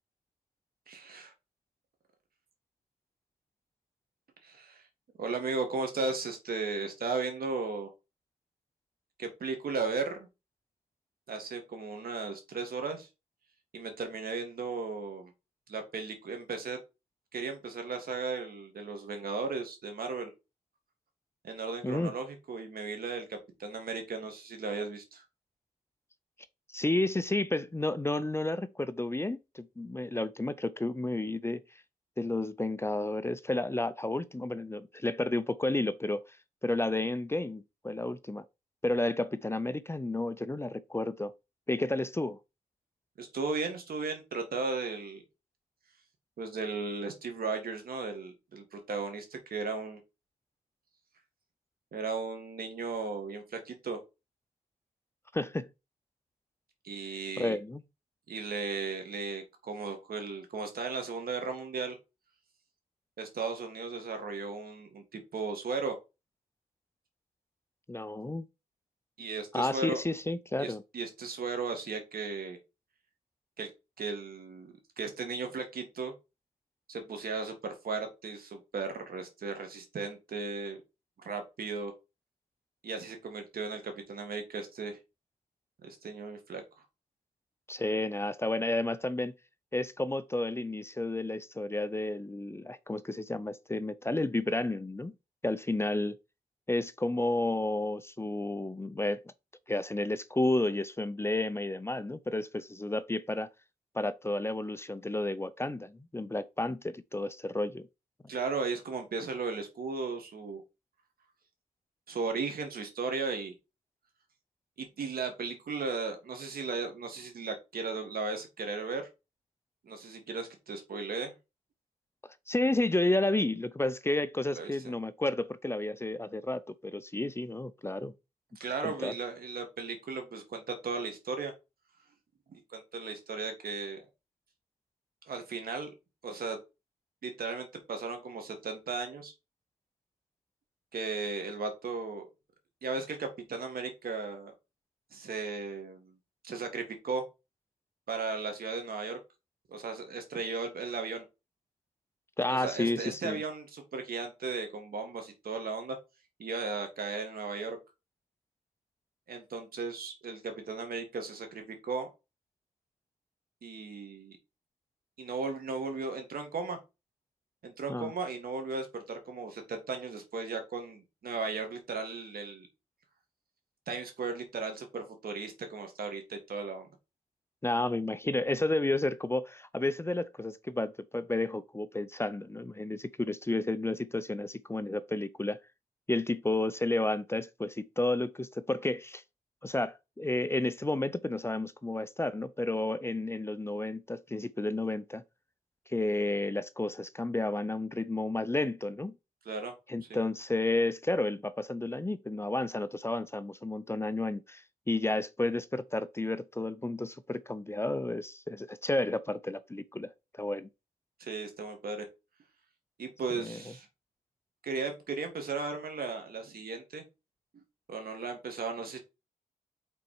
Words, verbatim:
Hola amigo, ¿cómo estás? Este, estaba viendo qué película ver hace como unas tres horas y me terminé viendo la película. Empecé, quería empezar la saga del- de los Vengadores de Marvel en orden Mm, cronológico y me vi la del Capitán América, no sé si la habías visto. sí, sí, sí, pues no, no, no la recuerdo bien. Yo me- la última creo que me vi de, de los Vengadores, fue la, la, la última, bueno, no, le perdí un poco el hilo, pero, pero la de Endgame fue la última. Pero la del Capitán América, no, yo no la recuerdo. ¿Y qué tal estuvo? Estuvo bien, estuvo bien, trataba del, pues del Steve Rogers, ¿no? Del, del protagonista que era un, era un niño bien flaquito y Bueno, y le, le como, el, como estaba en la Segunda Guerra Mundial, Estados Unidos desarrolló un, un tipo suero no. y este Ah, sí, suero sí, sí, y, es- claro. y este suero hacía que, que, que, el, que este niño flaquito se pusiera súper fuerte y súper este, resistente, rápido, y así se convirtió en el Capitán América este, este niño muy flaco. Sí, nada, está buena. Y además también es como todo el inicio de la historia del, ay, ¿cómo es que se llama este metal? El vibranium, ¿no? Que al final es como su, bueno, que hacen el escudo y es su emblema y demás, ¿no? Pero después eso da pie para, para toda la evolución de lo de Wakanda, ¿no? En Black Panther y todo este rollo. Claro, ahí es como empieza lo del escudo, su, su origen, su historia y Y, y la película, no sé si la, no sé si la quieras, la vayas a querer ver, no sé si quieras que te spoilee, Sí, sí, yo ya la vi. Lo que pasa es que hay ya cosas la que viste. no me acuerdo porque la vi hace, hace rato, pero sí, sí, no, claro. Claro, y Contar. la, y la película pues cuenta toda la historia, y cuenta la historia que al final, o sea, literalmente pasaron como setenta años que el vato, ya ves que el Capitán América se, se sacrificó para la ciudad de Nueva York, o sea, estrelló el el avión. O Ah, sea, sí, este, sí, este sí. avión súper gigante de, con bombas y toda la onda iba a caer en Nueva York. Entonces el Capitán América se sacrificó y, y no, vol- no volvió, entró en coma, entró en Ah, coma y no volvió a despertar como setenta años después, ya con Nueva York literal, el, el Times Square literal súper futurista como está ahorita y toda la onda. no, me imagino. Eso debió ser como, a veces de las cosas que más me me dejó como pensando, ¿no? Imagínense que uno estuviese en una situación así como en esa película y el tipo se levanta después y todo lo que usted, porque, o sea, eh, en este momento pues no sabemos cómo va a estar, ¿no? Pero en, en los noventa, principios del noventa, que las cosas cambiaban a un ritmo más lento, ¿no? Claro, sí. Entonces, claro, él va pasando el año y pues no avanza, nosotros avanzamos un montón año a año. Y ya después despertarte y ver todo el mundo súper cambiado, es, es, es chévere la parte de la película, está bueno. Sí, está muy padre. Y Sí. pues quería, quería empezar a verme la, la siguiente, pero no la he empezado, no sé.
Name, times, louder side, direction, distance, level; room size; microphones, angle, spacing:
voice 1, 0.9-1.3 4.4-4.8 5.2-7.9 9.2-10.3 11.3-13.1 13.7-15.3 15.7-16.8 17.3-20.3 21.4-25.2 43.2-45.2 46.4-50.0 51.9-54.0 56.8-57.6 58.3-62.0 63.2-66.0 69.2-70.0 70.6-72.6 73.6-73.7 74.0-76.1 76.9-80.8 81.2-81.9 82.8-85.0 85.8-86.6 108.3-110.6 112.1-113.5 114.8-119.1 119.8-121.3 124.5-124.7 128.6-131.5 132.7-134.0 135.3-135.9 136.2-136.6 137.2-139.3 140.9-142.3 142.8-144.5 145.1-146.1 146.4-147.2 148.1-149.2 149.7-151.2 152.5-156.0 156.4-157.8 159.3-162.1 163.6-164.4 165.2-166.8 167.6-172.7 173.9-176.9 199.5-199.7 200.1-200.2 211.2-212.1 213.0-213.9 214.6-217.0 217.9-219.0, right 4 dB, 85° right, 1.9 m, -36 dB
voice 2, 26.7-31.6 32.2-36.2 36.6-38.4 38.8-41.3 41.7-42.4 55.3-55.7 57.1-57.8 67.9-68.5 69.5-70.8 87.7-89.3 89.7-95.1 95.4-96.2 96.7-99.2 99.7-103.5 103.9-107.9 122.5-128.1 128.8-129.1 152.4-153.4 167.9-168.1 177.6-185.6 186.1-189.2 189.6-195.2 195.9-199.1 199.9-210.7 213.4-213.6, left 2 dB, 15° left, 0.6 m, -31 dB
5.4 x 4.3 x 4.6 m
cardioid pair, 70°, 15 cm